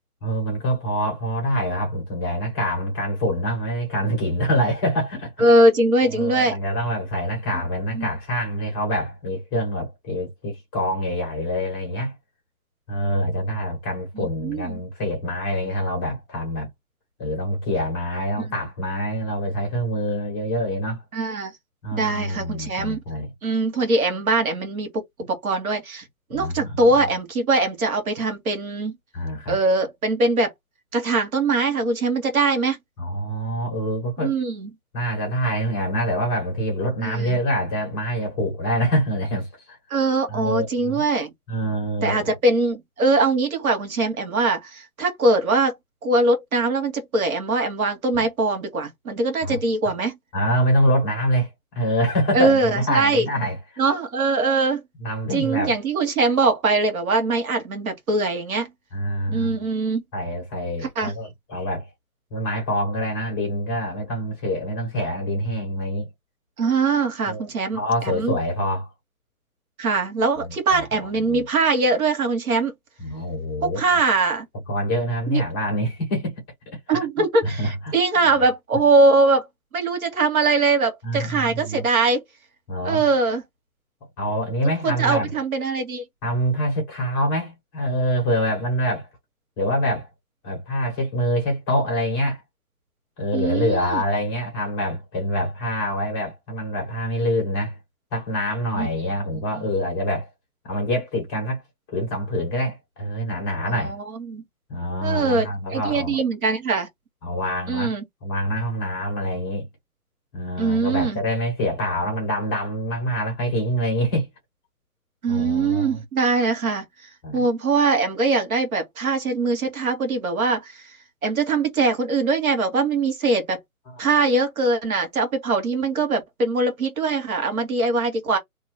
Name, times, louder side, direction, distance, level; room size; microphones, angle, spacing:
voice 1, 0.2-5.3 6.0-12.1 12.9-16.7 17.2-21.0 21.8-23.3 26.3-27.1 29.1-29.6 33.0-34.3 34.9-40.0 40.3-41.0 41.5-42.3 49.4-49.6 50.3-53.6 55.0-55.7 58.9-59.7 60.1-61.9 62.3-66.1 67.3-67.5 67.7-68.9 70.4-71.4 73.0-73.9 74.7-76.3 76.7-76.8 77.4-77.9 78.2-78.4 81.0-81.9 82.7-83.0 84.2-85.3 86.2-89.1 89.6-90.1 90.4-92.4 93.2-97.8 98.1-100.3 100.6-101.6 101.9-104.0 104.7-106.2 107.2-107.9 108.2-109.7 110.3-114.3 115.3-116.0 117.2-117.5, equal, 15° left, 1.2 m, -25 dB
voice 2, 5.4-6.6 7.9-8.1 14.1-14.8 18.5-18.6 21.1-21.5 21.9-23.0 23.4-26.0 26.3-28.9 29.5-30.5 30.9-32.8 34.2-34.7 37.0-37.4 39.9-41.3 42.0-45.7 46.0-50.2 52.3-53.3 53.8-54.8 55.3-58.7 59.3-60.0 60.8-61.1 66.6-68.4 69.8-72.7 73.6-74.5 75.3-75.4 76.9-79.5 79.7-82.2 82.8-83.4 84.8-86.0 93.3-94.0 98.8-98.9 99.3-99.6 103.7-104.4 105.0-105.5 105.7-106.9 107.7-108.0 110.6-111.2 115.2-121.0 121.2-123.6 124.0-128.4, right 3 dB, 65° right, 1.7 m, -22 dB
3.0 x 2.4 x 3.3 m
hypercardioid pair, 155°, 45 cm